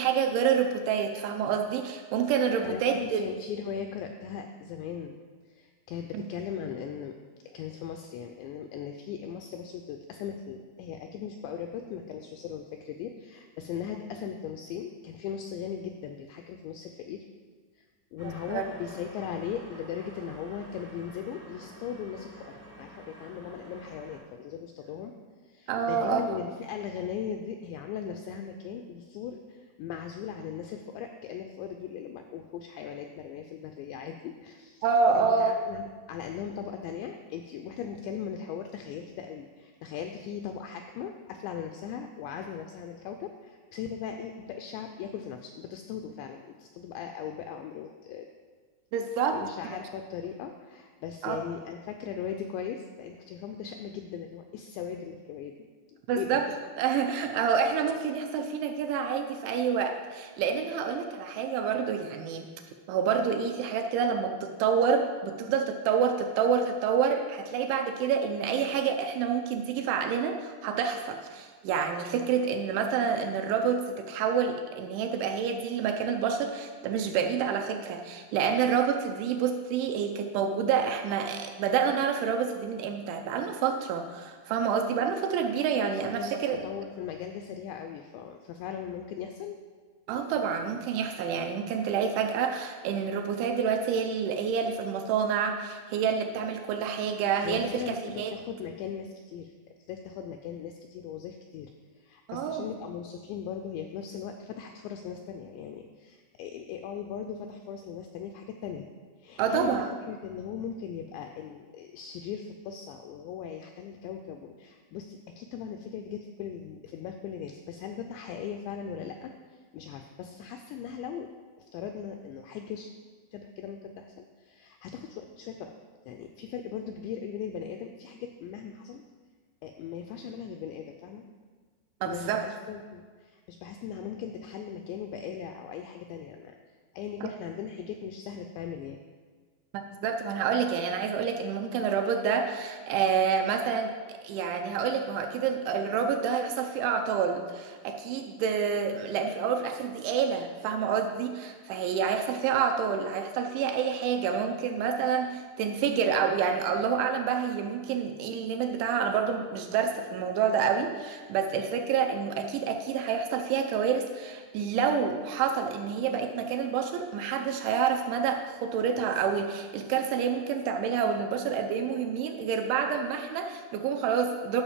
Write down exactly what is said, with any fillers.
حاجه غير الروبوتات، فاهمه قصدي؟ ممكن الروبوتات اكيد ان في روايه قراتها زمان كانت بتتكلم عن ان كانت في مصر، يعني ان ان في مصر مصر اتقسمت ل- هي اكيد مش بقى روبوت، ما كانش وصلوا للفكره دي، بس انها اتقسمت لنصين. كان في نص غني جدا بيتحكم في النص الفقير، وان هو بيسيطر عليه لدرجه ان هو كانوا بينزلوا يصطادوا الناس الفقراء، عارفه بيتعاملوا معاهم لانهم حيوانات، فبينزلوا يصطادوهم. ده اه غير ان اه الفئه الغنيه دي هي عامله لنفسها مكان وسور معزول عن الناس الفقراء، كأن الفقراء دول اللي هم وحوش حيوانات مرميه في البريه عادي. اه اه بيتعاملوا على انهم طبقه تانية. انت واحنا بنتكلم من الحوار تخيلت ده قوي، تخيلت في طبقه حاكمه قافله على نفسها وعازله نفسها عن الكوكب، وسايبه بقى ايه باقي الشعب ياكل في نفسه. بتصطادوا فعلا، بتصطادوا بقى او بقى امر بالظبط. مش عارفة الطريقة. بس اه يعني أنا فاكرة الرواية دي كويس لأن كنت شايفاها متشائمة جدا، اللي هو إيه السواد اللي في الرواية دي؟ إيه ده؟ بالظبط. اهو احنا ممكن يحصل فينا كده عادي في اي وقت. لان انا هقولك على حاجه برضو يعني، ما هو برضو ايه، في حاجات كده لما بتتطور بتفضل تتطور تتطور تتطور، هتلاقي بعد كده ان اي حاجه احنا ممكن تيجي في عقلنا هتحصل. يعني فكرة ان مثلا ان الروبوتس تتحول ان هي تبقى هي دي اللي مكان البشر، ده مش بعيد على فكرة. لان الروبوتس دي بصي هي كانت موجودة، احنا بدأنا نعرف الروبوتس دي من امتى؟ بقالنا فترة، فاهمة قصدي؟ بقالنا فترة كبيرة يعني. أنا هو أفتكر التطور في المجال ده سريع قوي، ف... ففعلا ممكن يحصل. اه طبعا ممكن يحصل. يعني ممكن تلاقي فجأة ان الروبوتات دلوقتي هي اللي هي اللي في المصانع، هي اللي بتعمل كل حاجة، هي هي اللي في فعلا ابتدت الكافيهات. تاخد مكان ناس كتير، ابتدت تاخد مكان ناس كتير ووظائف كتير. بس عشان اه نبقى منصفين برضه هي في نفس الوقت فتحت فرص لناس تانية، يعني ال إيه آي برضه فتح فرص لناس تانية في حاجات تانية. اه اما طبعا. فكره ان هو ممكن يبقى ال- الشرير في القصه وهو يحتل الكوكب و- بصي اكيد طبعا الفكره دي جت في كل في دماغ كل الناس، بس هل تطلع حقيقيه فعلا ولا لا؟ مش عارفه. بس حاسه انها لو افترضنا انه حاجه شبه كده ممكن تحصل، هتاخد شويه شويه وقت. يعني في فرق برضو كبير قوي بين البني ادم، في حاجات مهما حصلت آه، ما ينفعش يعملها غير بني ادم، فاهمه؟ اه مش بالظبط. بحس مش بحس انها ممكن تتحل مكانه بآلة او اي حاجه تانية. أنا ايا يكن احنا عندنا حاجات مش سهله تتعمل يعني. ما بالظبط، ما انا هقول لك يعني، انا عايزه اقول لك ان ممكن الرابط ده آه مثلا، يعني هقول لك، ما هو اكيد ال- الرابط ده هيحصل فيه اعطال اكيد، آه لان في الاول وفي الاخر دي آلة، فاهمه قصدي؟ فهي هيحصل فيها اعطال، هيحصل فيها اي حاجه، ممكن مثلا تنفجر، او يعني الله اعلم بقى هي ممكن ايه الليميت بتاعها. انا برضو مش دارسه في الموضوع ده قوي، بس الفكره انه اكيد اكيد هيحصل فيها كوارث. لو حصل ان هي بقت مكان البشر، محدش هيعرف مدى خطورتها او الكارثه اللي هي ممكن تعملها، وان البشر قد ايه مهمين، غير بعد ما احنا نكون خلاص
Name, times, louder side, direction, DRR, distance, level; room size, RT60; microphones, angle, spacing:
voice 1, 0.0-3.3 6.1-6.2 18.5-18.7 25.7-26.4 34.8-35.6 48.9-49.4 51.2-51.4 56.1-56.4 56.8-62.5 62.9-86.6 90.1-98.3 102.3-102.6 109.4-109.9 132.0-132.5 137.2-137.3 139.9-174.6, right 7 dB, 80° right, 4 dB, 2.8 m, -28 dB
voice 2, 2.6-5.2 5.5-7.1 7.5-17.2 17.8-17.9 18.1-25.1 25.4-34.9 35.2-48.3 49.3-55.5 56.1-56.4 85.9-89.6 97.4-99.5 99.9-101.7 102.0-108.9 109.2-121.3 121.6-122.9 123.3-125.7 126.1-129.0 129.6-131.2 132.1-136.6 136.9-139.0, left 8 dB, 85° left, 5 dB, 2.5 m, -38 dB
sound 1, 18.2-24.2, right 1 dB, 65° right, 0.7 m, -49 dB
11.0 x 5.3 x 7.3 m, 1.5 s
omnidirectional pair, 5.7 m